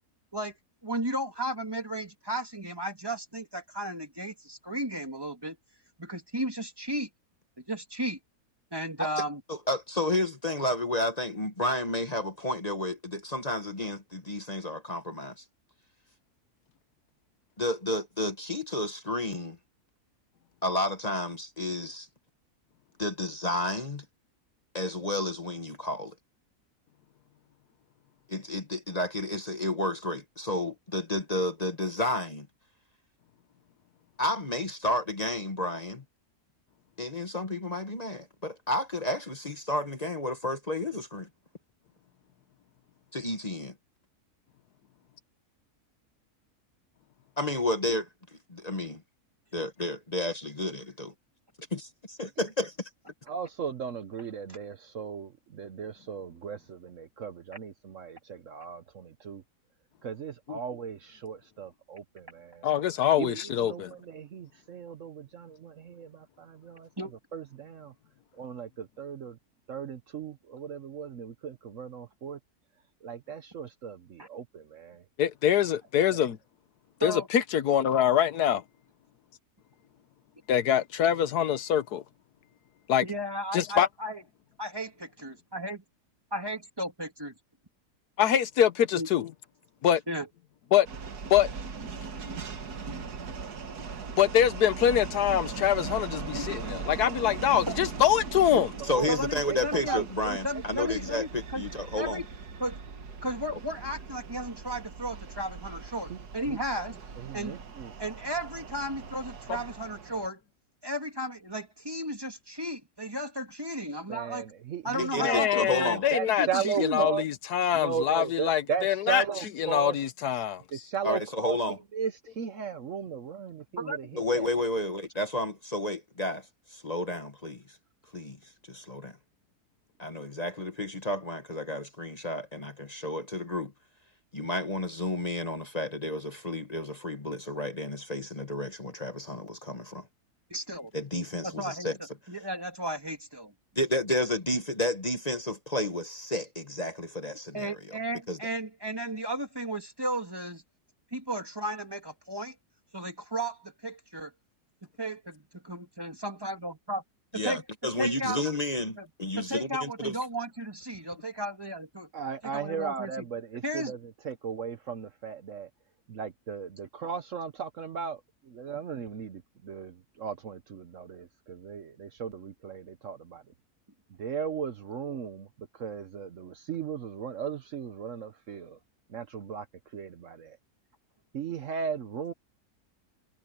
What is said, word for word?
Like, when you don't have a mid-range passing game, I just think that kind of negates the screen game a little bit because teams just cheat. They just cheat. And um, so, uh, so here's the thing, Lavi, where I think Brian may have a point there where sometimes, again, these things are a compromise. The, the, the key to a screen a lot of times is the designed as well as when you call it. It it, it like it it's a, it works great. So the, the the the design, I may start the game, Brian, and then some people might be mad, but I could actually see starting the game where the first play is a screen to E T N. I mean, well, they're I mean they're they're they're actually good at it though. I also don't agree that they're so that they're so aggressive in their coverage. I need somebody to check the all twenty-two because it's always short stuff open, man. Oh, there's always even, shit even open. The one that he sailed over Johnny Monthead about five yards for the first down on like the third or third and two or whatever it was, and then we couldn't convert on fourth. Like that short stuff be open, man. It, there's a there's a there's a picture going around right now that got Travis Hunter circled. Like, yeah, just I, I, I, I hate pictures. I hate I hate still pictures. I hate still pictures too, but yeah. but but but there's been plenty of times Travis Hunter just be sitting there. Like I'd be like, dog, just throw it to him. So here's the thing with that picture, Brian. I know the exact picture you talk. Hold on. Because we're, we're acting like he hasn't tried to throw it to Travis Hunter short. And he has. And and every time he throws it to Travis Hunter short, every time, it, like, teams just cheat. They just are cheating. I'm not man, like, he, I don't know. How they're not that cheating shallow, all these times, no, Lavi. Like, they're not cheating ball. all these times. All right, so hold on. He, missed, he had room to run if he would have hit. So wait, wait, wait, wait, wait. That's why I'm, so wait, guys, slow down, please. Please, just slow down. I know exactly the picture you're talking about because I got a screenshot and I can show it to the group. You might want to zoom in on the fact that there was a free there was a free blitzer right there in his face in the direction where Travis Hunter was coming from. Still, that defense was set. For, yeah, that's why I hate still. That, there's a def, that defensive play was set exactly for that scenario. And and, because and, and then the other thing with stills is people are trying to make a point, so they crop the picture to take to, to come to sometimes they'll crop. Yeah, take, because when you zoom in, to, when you to zoom take out what they the... don't want you to see, they'll take out. Yeah, to, I, I hear all that, but it Here's... still doesn't take away from the fact that, like the the crosser I'm talking about, I don't even need the, the all twenty-two to know this because they they showed the replay, they talked about it. There was room because uh, the receivers was running, other receivers running upfield, natural blocking created by that. He had room.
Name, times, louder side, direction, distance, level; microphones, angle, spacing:
voice 1, 0.8-5.6 6.0-7.1 7.6-8.2 8.7-9.4 54.5-54.6 67.0-67.1 74.2-74.3 77.0-77.3 83.0-84.2 84.6-85.8 86.3-87.3 88.9-89.1 90.1-90.3 97.7-97.8 99.1-100.1 100.4-101.6 102.0-102.3 102.6-102.8 103.2-107.0 107.3-107.6 108.0-110.4 110.8-114.5 114.8-115.9 116.4-117.1 123.8-124.1 140.5-140.9 141.4-141.9 142.3-143.5 147.5-150.6 151.1-152.5 152.9-154.3 155.0-157.0 157.3-157.6 158.0-158.4 159.0-159.1 159.4-162.1 162.5-163.2 163.6-163.9, equal, 15° right, 2.9 m, -34 dB
voice 2, 9.5-15.4 17.6-19.6 20.6-22.1 23.0-24.0 24.7-26.1 28.3-32.5 34.2-36.0 37.0-41.3 43.1-43.7 47.4-48.1 48.5-49.0 49.5-51.1 51.7-51.8 52.2-52.9 96.4-96.6 98.8-102.2 115.0-116.0 121.0-121.8 124.2-126.4 126.7-127.6 128.1-128.4 128.7-129.1 130.0-133.7 134.3-140.1 140.9-142.0 143.7-147.7 148.3-148.4 157.3-160.2, left 1 dB, 25° left, 1.4 m, -31 dB
voice 3, 53.3-59.4 60.0-62.8 63.2-66.9 67.3-67.9 68.4-69.4 69.7-72.4 73.0-75.0 76.1-76.2 98.5-99.1 99.5-100.4 100.8-100.9 106.1-106.2 106.5-106.6 107.2-107.9 114.1-115.8 116.1-117.2 117.7-120.0 120.7-121.6 121.9-124.5 162.1-164.0 164.2-165.7 166.1-168.2 168.5-173.4 174.2-175.5 175.8-178.8 179.1-179.7 179.9-180.6 181.3-182.3, right 7 dB, 60° right, 1.1 m, -36 dB
voice 4, 62.6-63.9 75.2-76.4 77.0-78.6 80.5-82.0 82.9-83.0 83.5-83.9 88.2-89.3 89.8-90.0 90.7-90.9 91.3-91.5 94.2-98.7 109.5-109.6 115.2-119.2 119.6-120.6, left 10 dB, 85° left, 1.5 m, -24 dB
sound 1, 90.9-110.3, right 5 dB, 85° right, 2.1 m, -40 dB
omnidirectional pair, 1.6 m